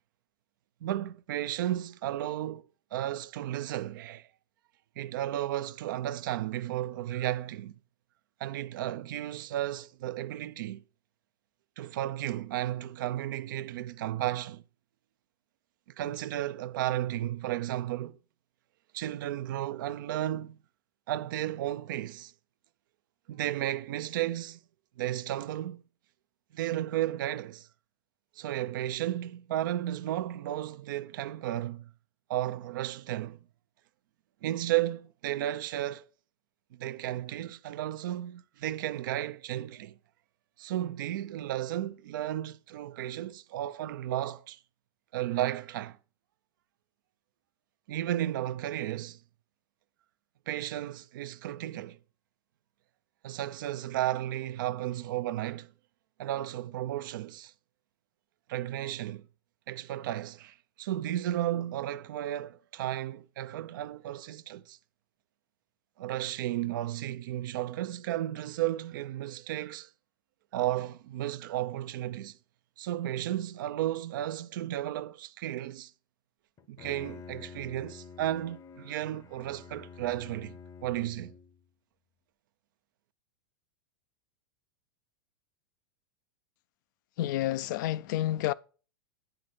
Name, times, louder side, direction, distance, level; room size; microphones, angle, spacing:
voice 1, 0.8-4.3 5.0-7.8 8.4-10.8 11.8-14.6 16.0-18.2 18.9-20.6 21.1-22.3 23.3-24.6 25.0-25.8 26.5-27.7 28.4-31.9 32.3-33.4 34.4-36.1 36.8-40.0 40.6-44.6 45.1-46.0 47.9-49.2 50.5-52.0 53.2-55.7 56.2-57.5 58.5-59.2 59.7-64.8 66.0-69.9 70.5-72.4 72.8-75.9 76.7-81.3, right 13 dB, 65° right, 0.5 m, -33 dB
Bowed string instrument, 76.6-81.6, left 5 dB, 30° left, 0.7 m, -48 dB
voice 2, 87.2-88.5, left 14 dB, 60° left, 0.5 m, -29 dB
9.0 x 4.2 x 6.4 m
hypercardioid pair, 105°, 11 cm